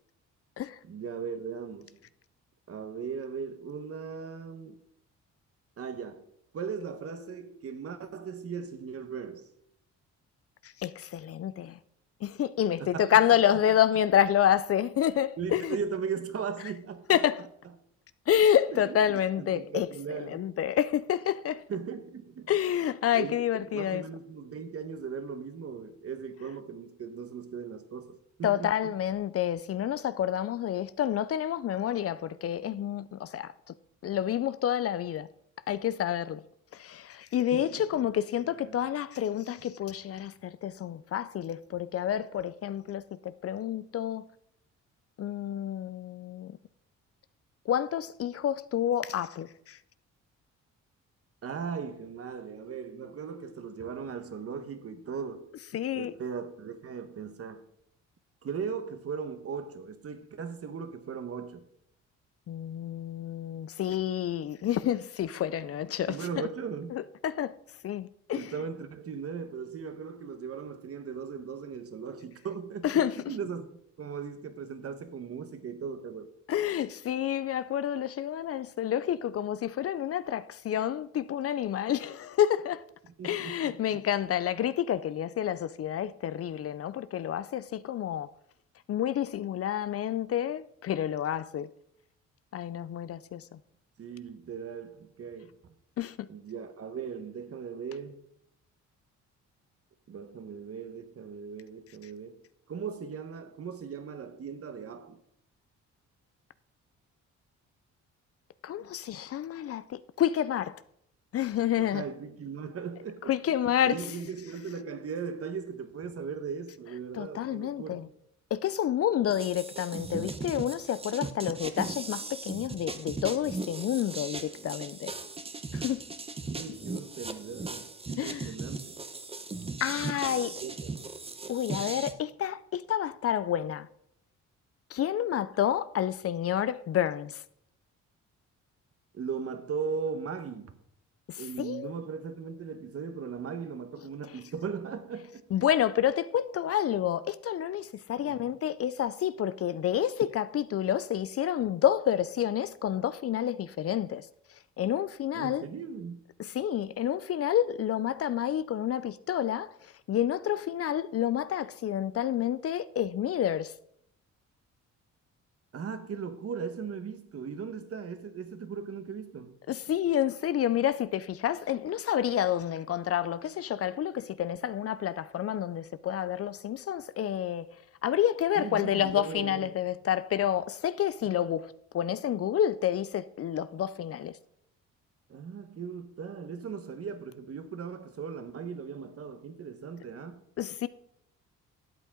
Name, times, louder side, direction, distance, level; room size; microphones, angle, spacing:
voice 1, 0.8-1.9 2.7-4.8 5.8-6.3 6.5-9.5 12.8-13.6 15.4-17.2 18.7-20.5 21.7-22.5 23.1-23.4 23.7-28.9 37.5-37.9 38.4-38.8 51.4-55.5 56.0-57.7 58.4-61.7 66.1-67.0 68.3-73.7 74.0-76.4 83.2-84.1 94.0-95.6 96.3-98.2 100.1-102.4 102.7-105.2 111.7-113.3 113.8-118.1 126.5-129.0 130.2-131.1 139.1-140.8 141.4-145.4 148.2-148.5 155.3-156.2 165.7-169.6 178.6-179.8 185.3-190.4, right 6 dB, 50° right, 1.2 m, -38 dB
voice 2, 10.6-11.8 12.2-15.8 17.1-17.4 18.3-19.9 20.2-21.6 22.5-24.0 28.4-33.5 34.0-35.3 35.7-36.4 36.7-44.2 45.2-46.5 47.7-49.8 55.7-56.1 62.5-66.2 66.9-67.5 67.8-68.5 72.8-73.2 76.5-82.8 83.2-88.3 88.9-91.7 92.5-93.4 96.0-96.3 108.6-110.8 111.3-112.0 113.3-114.0 117.1-118.1 118.5-125.1 125.7-126.0 128.2-128.5 129.8-130.5 131.5-133.9 134.9-137.4 141.3-141.9 145.5-154.3 154.8-155.6 156.5-159.7 160.1-163.7 169.7-177.7 178.0-184.4 190.6-190.9, left 10 dB, 50° left, 0.5 m, -29 dB
sound 1, 119.3-132.1, right 3 dB, 20° right, 0.9 m, -38 dB
12.5 x 8.2 x 3.8 m
cardioid pair, 90°, 30 cm